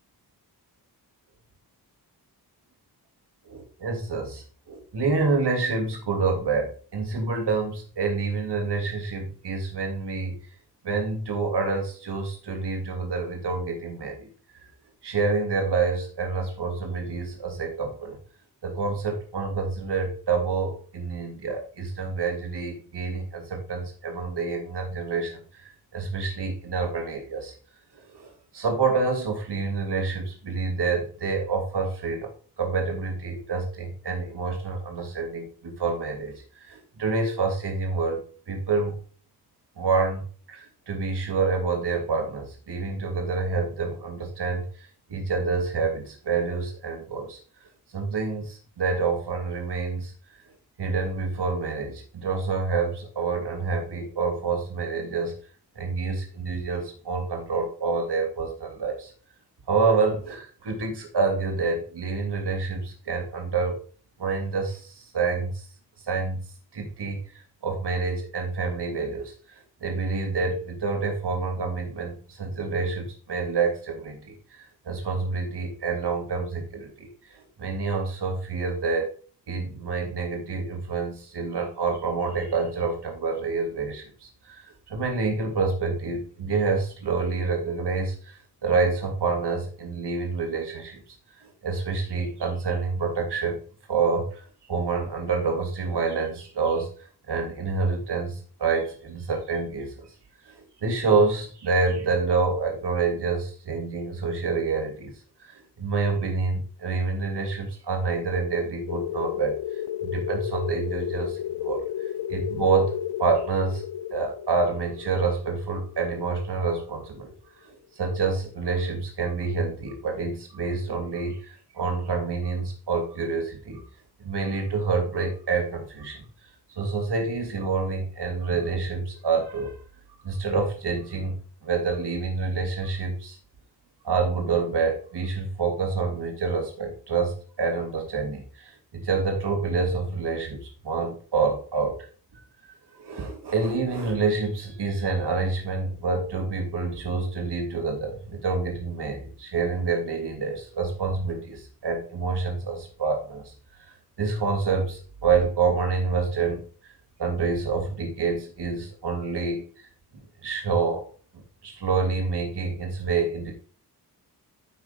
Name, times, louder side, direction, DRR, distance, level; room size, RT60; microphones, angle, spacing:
voice 1, 3.5-10.4 10.8-14.3 15.0-18.2 18.6-27.5 28.1-32.3 32.6-39.0 39.8-47.4 47.9-50.4 50.8-55.3 55.7-59.1 59.7-63.8 64.2-65.7 66.1-66.4 66.7-67.3 67.6-79.1 79.5-91.0 91.3-93.6 93.9-96.9 97.3-100.1 100.4-113.8 114.1-117.3 117.6-123.9 124.2-126.2 126.7-129.8 130.2-133.4 134.0-142.1 142.3-142.4 142.9-156.9 157.2-159.9 160.4-161.0 161.6-163.5, right 4 dB, 85° right, 3 dB, 2.9 m, -27 dB
sound 1, 108.9-117.2, left 12 dB, 90° left, 0.7 m, -33 dB
14.5 x 5.9 x 2.5 m, 0.40 s
wide cardioid pair, 100°, 39 cm